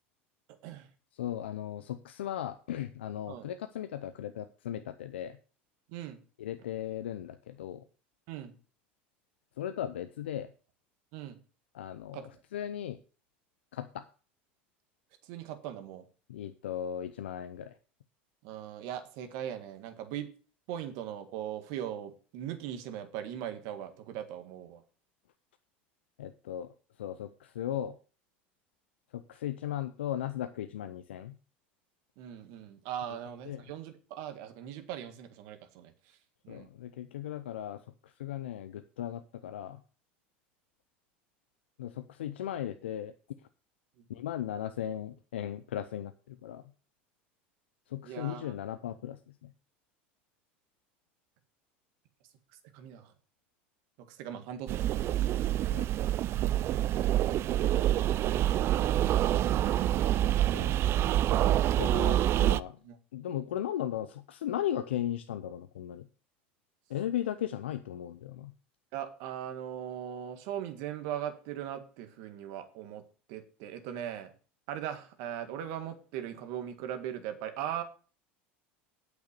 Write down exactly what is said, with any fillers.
そう、あの、ソックスは、あの、クレカ積み立てはクレカ積み立てでうん。入れてるんだけど、うん。それとは別で、うん。あの、普通に買った。普通に買ったんだ、もう。えっと、いちまん円ぐらい。うん、いや、正解やね。なんか V ポイントのこう付与抜きにしてもやっぱり今入れた方が得だと思うわ。えっと、そう、ソックスを、ソックスいちまんとナスダックいちまんにせん。うんうん。ああ、なるほどね。よんじゅっパーセントで、あ、そっか、にじゅっパーセントでよんせんえんとかそんぐらいか、そうね。うん。で、結局だから、ソックスがね、ぐっと上がったから、ソックスいちまん入れて、にまんななせんえんプラスになってるから、ソックス にじゅうななパーセント プラスですね。ソックスって紙だ。ソックスってか、まあ、半年。でもこれ何なんだろう、ソックス何が牽引したんだろうな、こんなに。エヌビー だけじゃないと思うんだよな。いや、あのー、賞味全部上がってるなっていうふうには思ってて、えっとね、あれだ、えー俺が持ってる株を見比べると、やっぱり、あ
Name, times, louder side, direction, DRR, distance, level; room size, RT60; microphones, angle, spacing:
voice 1, 1.2-5.4 6.4-7.8 9.6-10.5 11.7-12.2 12.5-13.0 13.7-14.1 16.3-17.7 26.2-26.7 27.0-28.0 29.1-31.4 33.5-33.6 36.5-39.8 41.8-43.1 44.1-46.6 47.9-49.5 55.7-55.9 60.5-60.8 61.8-62.8 63.1-66.1 66.9-68.5, left 11 dB, 90° left, 10 dB, 0.6 m, -37 dB
voice 2, 5.9-6.2 8.3-8.6 11.1-11.4 12.1-12.3 15.2-16.1 18.4-20.3 20.7-24.8 32.2-36.2 36.4-36.7 44.0-44.1 48.0-48.5 52.7-53.1 54.1-55.1 62.8-63.0 68.9-73.0 73.3-74.3 74.7-77.8, right 10 dB, 65° right, 7 dB, 1.9 m, -39 dB
sound 1, 54.7-62.6, right 12 dB, 45° right, 0.4 m, -27 dB
8.7 x 6.3 x 6.7 m, 0.38 s
hypercardioid pair, 95°, 6 cm